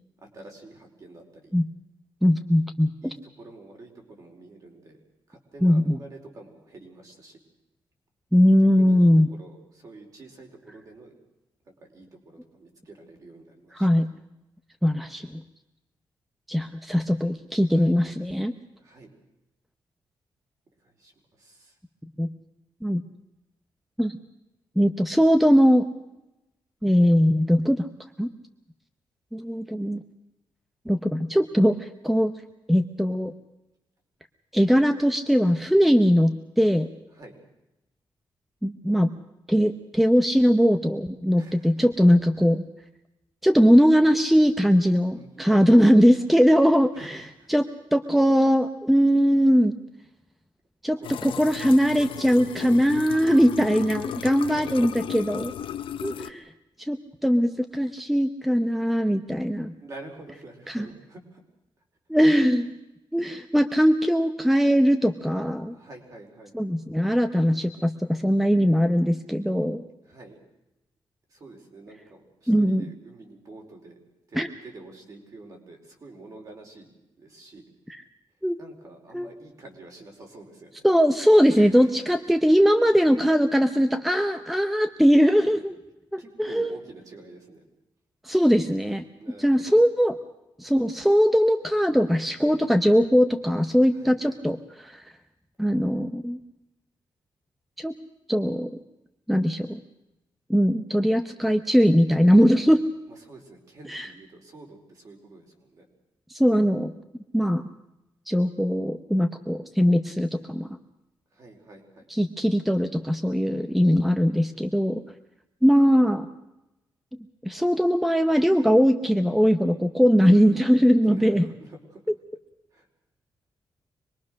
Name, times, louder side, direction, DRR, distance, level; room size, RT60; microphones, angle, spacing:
voice 1, 0.2-1.5 3.0-5.0 5.3-7.4 8.6-11.1 11.6-14.0 17.7-18.0 18.8-19.1 20.8-21.8 37.1-37.4 41.3-41.9 45.1-46.0 46.9-47.5 51.0-51.6 52.4-52.8 54.3-55.1 59.8-61.4 65.7-66.5 70.0-70.4 71.3-74.0 74.3-76.9 77.2-77.6 78.6-80.9 81.5-82.1 85.4-85.6 86.2-87.6 89.2-89.8 93.9-94.4 103.1-105.8 111.3-112.1 121.0-122.0 122.7-122.9, right 2 dB, 40° right, 2 dB, 4.9 m, -47 dB
voice 2, 2.2-3.1 5.6-6.0 8.3-9.3 13.8-14.1 14.8-15.4 16.5-18.5 22.2-22.3 22.8-23.0 24.0-24.2 24.8-25.9 26.8-27.9 28.2-28.3 29.3-30.0 30.9-32.3 32.7-33.3 34.5-36.3 36.6-36.9 38.6-39.1 39.5-42.6 43.4-47.2 47.5-47.7 47.9-49.7 50.8-51.0 51.2-55.5 56.0-56.4 56.8-59.7 60.7-60.9 62.1-62.7 63.1-65.8 66.5-69.8 72.5-72.8 74.4-74.5 77.9-78.0 78.4-78.6 79.1-79.3 80.8-85.7 86.1-86.7 88.2-89.0 89.4-90.1 90.6-95.0 95.6-96.4 97.8-97.9 98.3-98.7 99.3-99.8 100.5-102.8 103.9-104.1 106.3-106.9 107.3-107.6 108.3-110.7 112.1-115.0 115.6-116.3 117.4-121.5, equal, ahead, 9 dB, 0.8 m, -20 dB
sound 1, 51.0-56.3, left 10 dB, 80° left, 0.9 m, -35 dB
25.5 x 21.5 x 6.4 m, 0.94 s
wide cardioid pair, 160°, 9 cm